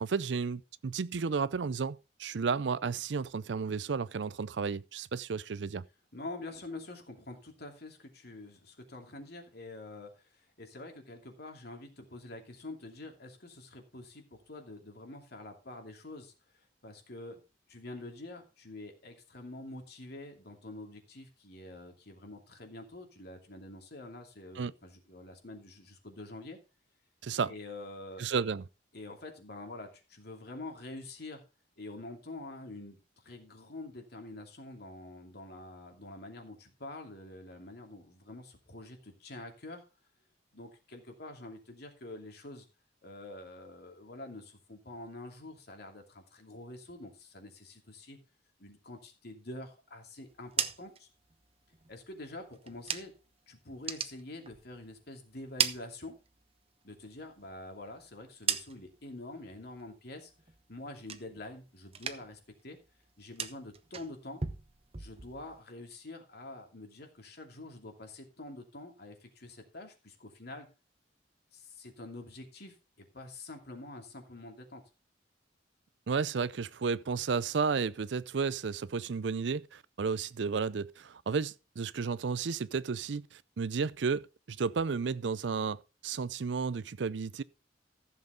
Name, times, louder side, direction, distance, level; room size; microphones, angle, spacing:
voice 1, 0.0-5.9 24.6-24.7 27.2-27.5 28.2-28.6 76.1-87.4, right 5 dB, 70° right, 0.5 m, -33 dB
voice 2, 6.1-17.4 17.7-26.6 27.4-28.2 28.9-31.4 31.8-33.0 33.2-39.8 40.5-42.6 43.0-48.2 48.6-51.1 51.9-53.1 53.5-56.1 56.8-60.3 60.7-62.8 63.2-64.4 65.0-70.7 71.5-74.8, left 2 dB, 60° left, 2.8 m, -46 dB
sound 1, 50.3-53.4 53.7-55.0 55.3-56.6 57.0-59.1 59.5-60.0 60.3-61.6 61.9-62.5 62.7-65.6, right 7 dB, 30° right, 0.8 m, -38 dB
14.5 x 7.6 x 3.8 m
head